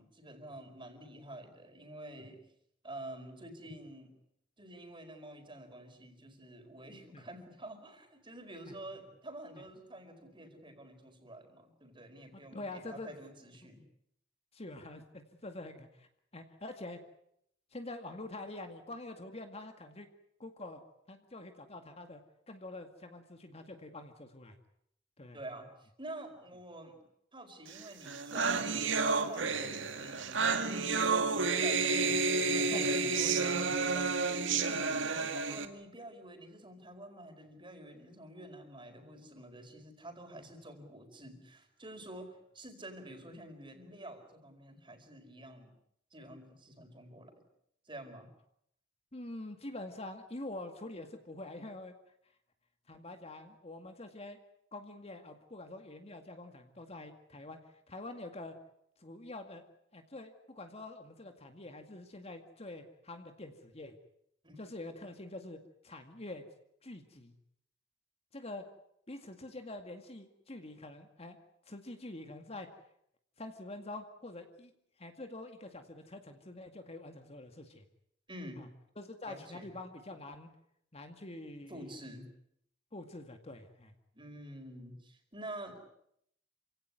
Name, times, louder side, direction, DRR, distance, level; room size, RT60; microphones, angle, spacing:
voice 1, 0.0-2.4 2.8-4.1 4.6-13.8 25.3-27.0 27.3-34.6 34.8-45.7 46.1-47.4 47.8-48.3 64.4-64.6 78.3-78.6 79.3-79.7 81.7-82.3 84.1-85.9, right 1 dB, 25° right, 7 dB, 4.7 m, -48 dB
voice 2, 12.5-13.1 14.5-16.1 16.3-17.0 17.7-20.1 20.4-20.8 21.1-22.2 22.5-24.6 25.2-25.4 32.7-32.9 49.1-51.9 52.9-54.4 54.7-57.6 57.9-58.6 59.0-59.6 59.9-63.9 64.6-65.6 65.8-66.4 66.8-67.4 68.3-68.6 69.1-71.4 71.7-72.7 73.4-74.7 75.0-77.8 78.6-78.7 79.0-80.5 80.9-81.9 82.9-83.9, left 2 dB, 35° left, 6 dB, 2.1 m, -46 dB
sound 1, 27.8-27.9 28.1-35.7, right 4 dB, 75° right, 2.1 m, -30 dB
27.5 x 17.0 x 9.7 m, 0.73 s
head